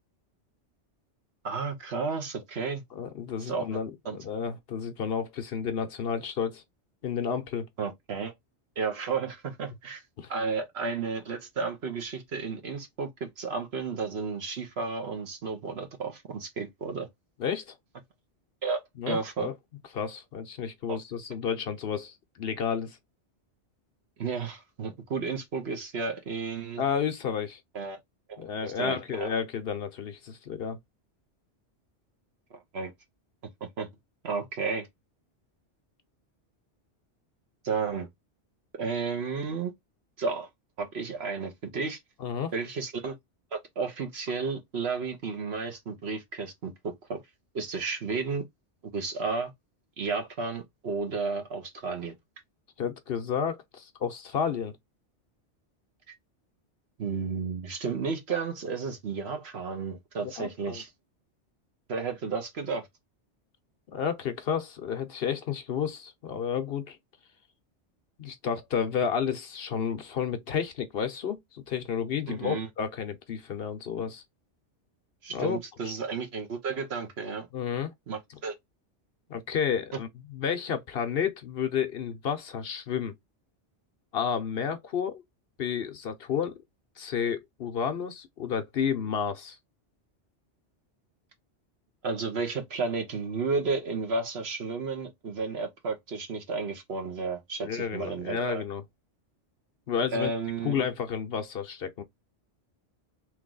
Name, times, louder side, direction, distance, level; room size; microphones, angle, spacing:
voice 1, 1.4-2.8 3.4-3.8 4.0-4.2 7.8-8.3 8.8-10.0 10.3-17.1 18.6-18.8 19.1-19.5 20.9-21.0 24.2-26.8 27.7-28.0 28.3-29.3 32.5-32.9 33.8-33.9 34.2-34.9 37.6-38.1 38.8-39.7 40.2-40.5 40.8-42.0 42.5-43.1 43.5-47.2 47.5-48.4 48.8-49.5 50.0-52.1 57.0-60.9 61.9-62.9 72.3-72.7 75.2-77.5 78.1-78.5 92.0-98.6 100.1-100.7, right 4 dB, 60° right, 1.3 m, -32 dB
voice 2, 2.9-6.6 7.0-7.7 10.2-10.3 17.4-17.7 19.0-19.5 19.9-23.0 26.8-27.6 28.4-30.8 42.2-42.5 52.8-54.7 60.2-60.8 63.9-67.0 68.2-74.2 75.3-75.9 77.5-77.9 79.3-83.1 84.1-85.2 85.6-86.5 87.0-89.6 97.6-98.8 99.9-100.3 100.6-102.0, left 7 dB, 60° left, 0.8 m, -31 dB
3.3 x 3.0 x 3.7 m
omnidirectional pair, 1.2 m